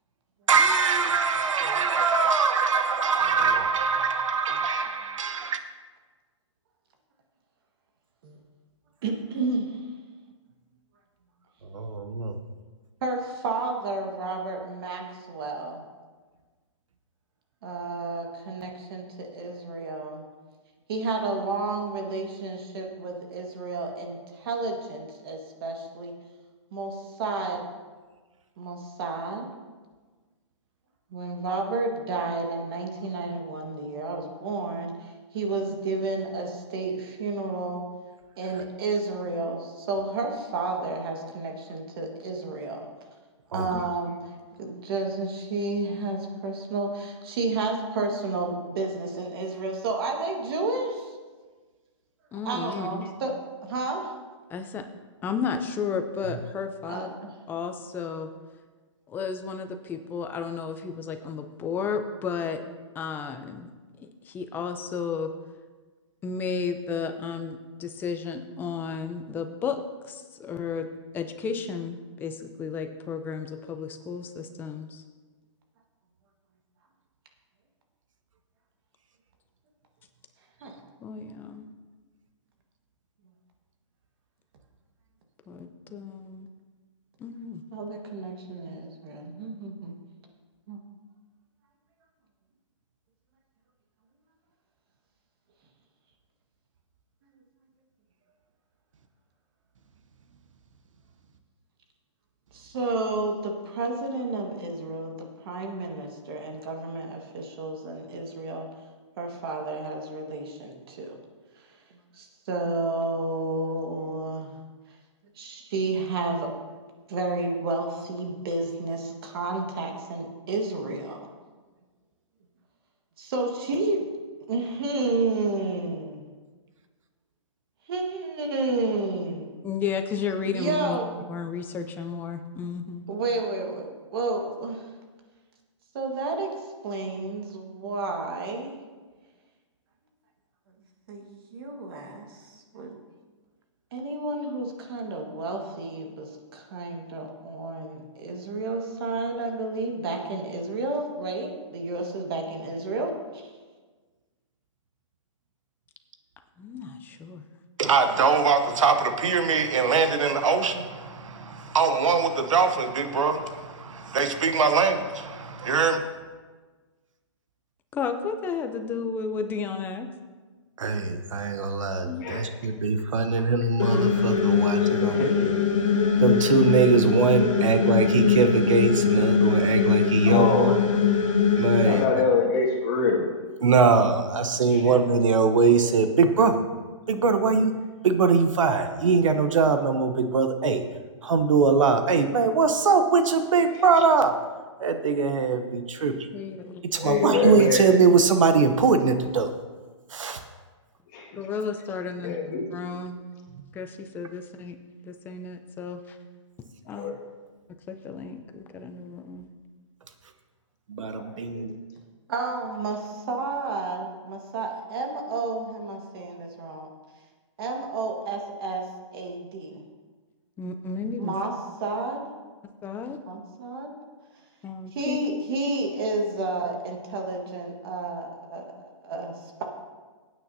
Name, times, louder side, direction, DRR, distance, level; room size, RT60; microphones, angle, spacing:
voice 1, 0.5-5.6 11.6-12.4 43.5-43.7 56.3-56.4 157.8-166.0 170.8-175.2 176.2-180.8 181.5-182.0 183.6-186.6 187.1-187.7 188.0-190.8 191.2-194.4 194.8-196.3 196.9-199.5 200.1-200.4 203.5-203.6 210.9-211.7, right 5 dB, 80° right, 8 dB, 0.9 m, -22 dB
voice 2, 9.0-9.9 13.0-15.8 17.6-20.2 20.9-26.1 26.7-27.7 28.6-29.5 31.1-34.9 35.3-37.8 38.4-42.9 43.5-44.2 44.6-51.2 52.4-53.3 53.6-54.1 56.9-57.3 80.6-80.8 87.7-89.9 90.7-90.8 102.5-108.7 109.2-111.2 112.1-114.5 115.3-116.5 117.1-121.3 123.2-124.1 124.5-126.2 127.9-129.6 130.5-131.2 133.1-134.9 135.9-138.8 141.1-143.0 143.9-153.5 212.3-216.9 217.6-219.8 221.2-221.5 221.8-222.3 223.3-223.9 224.9-229.3, right 3 dB, 50° right, 2 dB, 1.7 m, -31 dB
voice 3, 52.3-53.1 54.5-54.9 55.2-57.2 57.5-58.3 59.1-62.6 62.9-63.7 64.0-65.3 66.2-70.9 71.1-75.0 81.0-81.6 85.5-86.5 87.2-87.6 129.6-131.0 131.3-133.1 156.6-157.5 167.9-170.1 172.0-172.3 196.3-196.8 201.3-202.4 202.7-203.2 203.7-204.8 205.0-206.2 206.9-207.1 207.9-209.5 220.6-221.3 222.8-223.2 224.6-225.2, left 5 dB, 10° left, 7 dB, 0.6 m, -33 dB
sound 1, 173.8-182.0, left 6 dB, 80° left, 1.3 m, -22 dB
voice 4, 175.0-175.6 180.3-180.8 181.9-183.2 184.7-185.0 196.9-197.8 201.1-201.4 202.2-202.7 206.9-207.2 211.1-211.6, left 4 dB, 35° left, -1 dB, 2.0 m, -25 dB
17.5 x 9.2 x 2.8 m, 1.4 s
hypercardioid pair, 150°, 16 cm